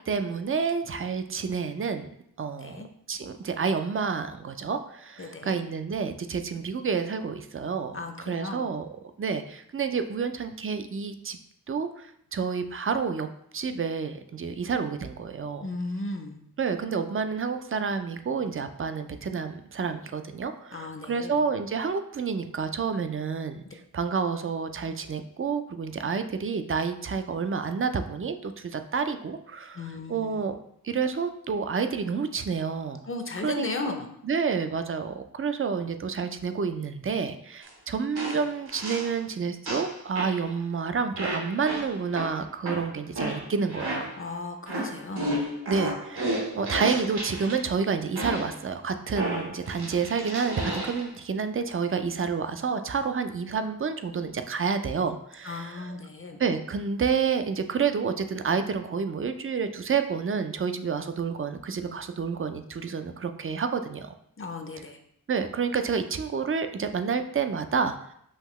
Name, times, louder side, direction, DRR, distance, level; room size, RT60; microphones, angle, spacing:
voice 1, 0.1-2.1 2.4-2.8 3.1-8.0 8.3-8.9 9.2-11.4 11.7-13.3 13.5-15.7 16.6-23.6 23.9-29.8 30.1-30.6 30.8-33.0 33.4-33.7 34.2-44.1 45.7-55.9 56.4-64.1 65.3-68.1, right 5 dB, 35° right, 8 dB, 0.4 m, -29 dB
voice 2, 5.2-5.5 7.9-8.7 15.6-16.4 20.7-21.4 29.7-30.4 33.1-34.1 44.1-45.4 55.4-56.4 64.4-65.0, left 3 dB, 35° left, 5 dB, 0.6 m, -35 dB
sound 1, 37.6-37.7 38.2-39.2 39.7-40.4 41.2-44.3 44.7-47.6 48.2-48.6 49.2-51.1, right 1 dB, 75° right, 1.4 m, -33 dB
5.7 x 2.8 x 3.1 m, 0.73 s
cardioid pair, 55°, 38 cm